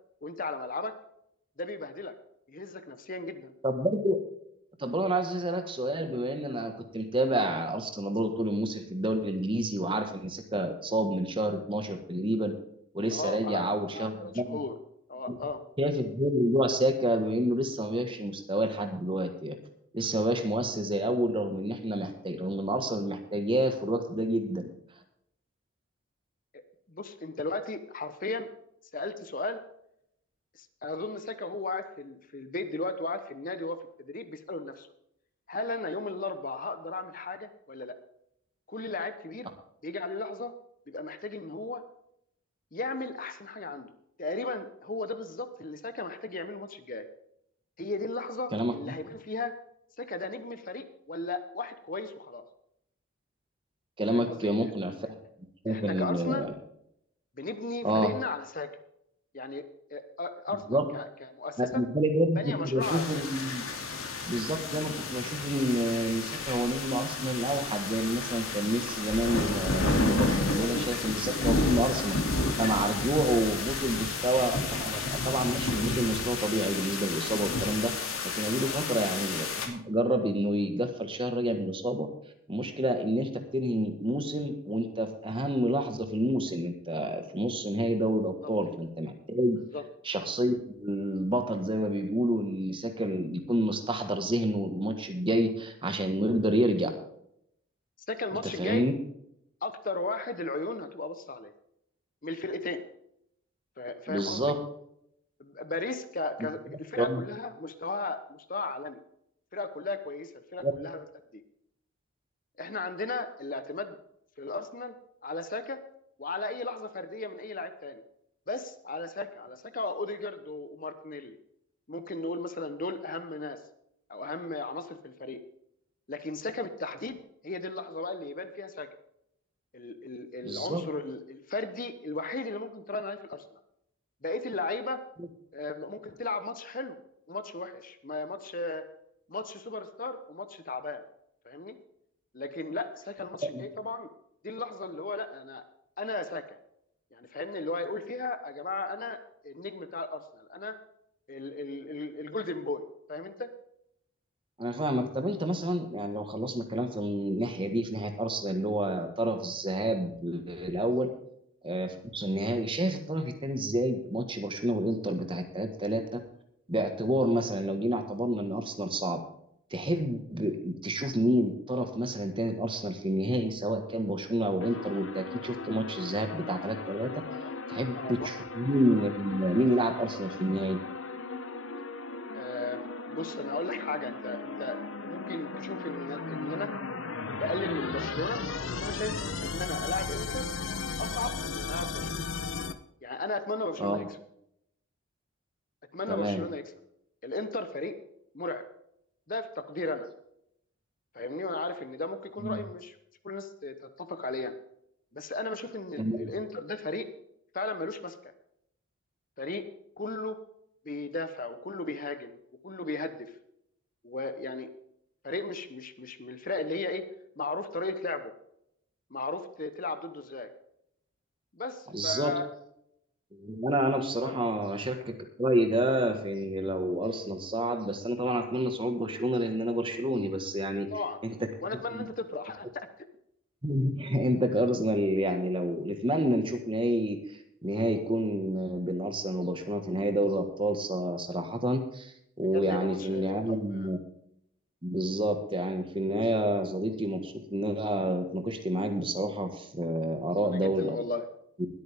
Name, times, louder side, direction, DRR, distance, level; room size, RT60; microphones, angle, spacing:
voice 1, 0.2-0.9 1.6-2.1 2.5-3.5 13.1-13.7 13.9-14.7 15.1-15.6 26.5-26.6 26.9-28.5 28.9-29.6 30.6-34.9 35.5-37.9 38.7-39.5 39.8-40.5 40.9-41.8 42.7-43.9 44.2-47.1 47.8-49.5 50.0-52.4 54.1-54.5 55.7-56.5 57.4-58.7 59.3-59.6 59.9-61.8 62.4-63.2 70.6-70.7 78.8-78.9 88.4-88.5 89.7-89.8 98.1-98.8 99.6-101.5 102.2-102.8 103.8-104.5 105.4-109.0 109.5-111.0 111.3-111.4 112.6-114.0 114.4-114.9 115.2-115.8 116.2-118.0 118.5-121.4 121.9-123.6 124.1-125.4 126.1-128.9 129.7-133.4 134.2-135.0 135.5-137.0 137.3-138.8 139.3-141.0 141.4-141.8 142.3-144.1 144.4-145.6 146.0-146.4 147.1-149.2 149.4-150.8 151.3-153.5 177.2-177.5 177.9-178.3 182.3-182.8 183.1-184.8 185.0-186.7 187.4-189.2 189.4-190.4 191.0-192.3 193.0-194.1 195.9-196.6 197.2-197.9 198.3-198.6 199.3-200.1 201.1-203.0 203.2-204.5 205.1-207.1 207.5-208.3 209.4-209.6 210.0-210.4 210.8-212.4 212.6-213.3 214.0-214.7 215.2-217.0 217.4-218.3 219.1-220.5 221.5-222.5 224.2-224.3 230.9-231.2 231.6-232.9 242.5-243.4 243.7-243.9 250.4-251.2, left 3 dB, 40° left, 11 dB, 1.0 m, -35 dB
voice 2, 3.6-4.2 4.8-12.5 12.9-14.6 15.3-15.4 15.8-19.6 19.9-24.7 48.5-48.7 54.0-55.2 55.6-56.5 57.8-58.1 60.7-60.8 61.6-63.6 64.3-72.2 72.5-82.1 82.5-89.6 90.0-96.9 98.6-98.9 104.1-104.6 106.4-106.5 107.0-107.2 110.6-110.7 130.4-130.8 143.5-143.6 154.6-161.1 161.6-166.2 166.7-169.2 169.7-177.1 177.7-180.8 193.8-194.0 196.1-196.4 202.4-202.6 206.0-206.3 221.9-222.3 223.4-230.9 231.2-231.5 231.9-232.0 233.6-237.2 237.6-244.0 244.8-251.0, right 1 dB, 25° right, 7 dB, 1.6 m, -29 dB
sound 1, 62.8-79.7, left 3 dB, 85° left, 2.8 m, -31 dB
sound 2, 174.6-192.7, left 4 dB, 70° left, 0.9 m, -37 dB
20.5 x 8.8 x 3.6 m, 0.72 s
head